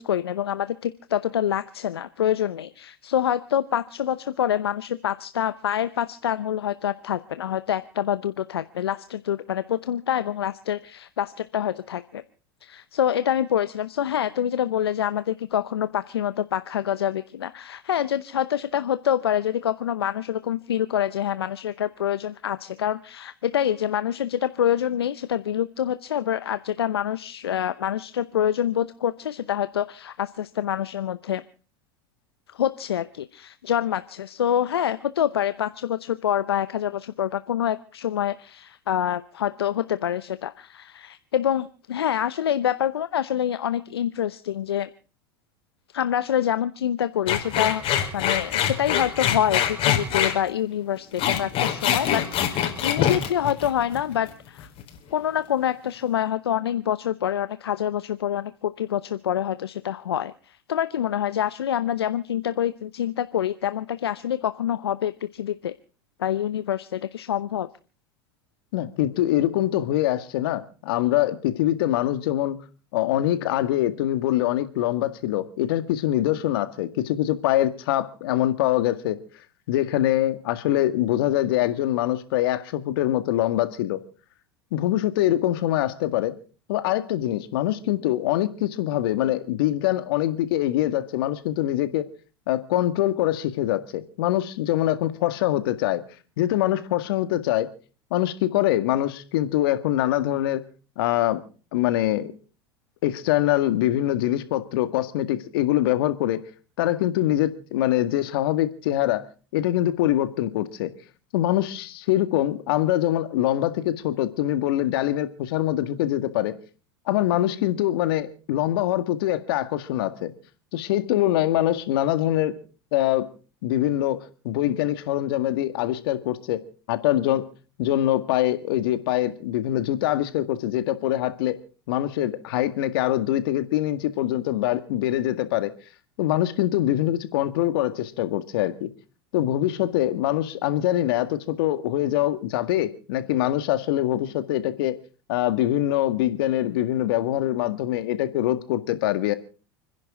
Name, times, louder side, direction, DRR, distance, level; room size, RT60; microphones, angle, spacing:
voice 1, 0.0-12.2 12.6-31.4 32.5-44.9 45.9-47.8 48.1-54.7 55.1-65.8 66.2-67.7, left 10 dB, 90° left, 13 dB, 0.7 m, -26 dB
sound 1, 47.3-50.4 51.0-54.3 54.6-55.0, left 10 dB, 45° left, 4.4 m, -24 dB
voice 2, 68.7-72.6 72.9-79.2 79.7-84.0 84.7-86.3 86.7-92.0 92.5-96.0 96.4-97.7 98.1-100.6 101.0-101.4 101.7-102.3 103.0-106.4 106.8-109.2 109.5-110.9 111.3-116.5 117.1-120.3 120.7-122.5 122.9-123.3 123.6-124.2 124.4-126.6 126.9-127.4 127.8-131.6 131.9-135.7 136.2-138.9 139.3-144.9 145.3-149.3, left 13 dB, 70° left, 11 dB, 2.0 m, -24 dB
30.0 x 10.5 x 3.7 m, 0.38 s
hypercardioid pair, 95°, 13 cm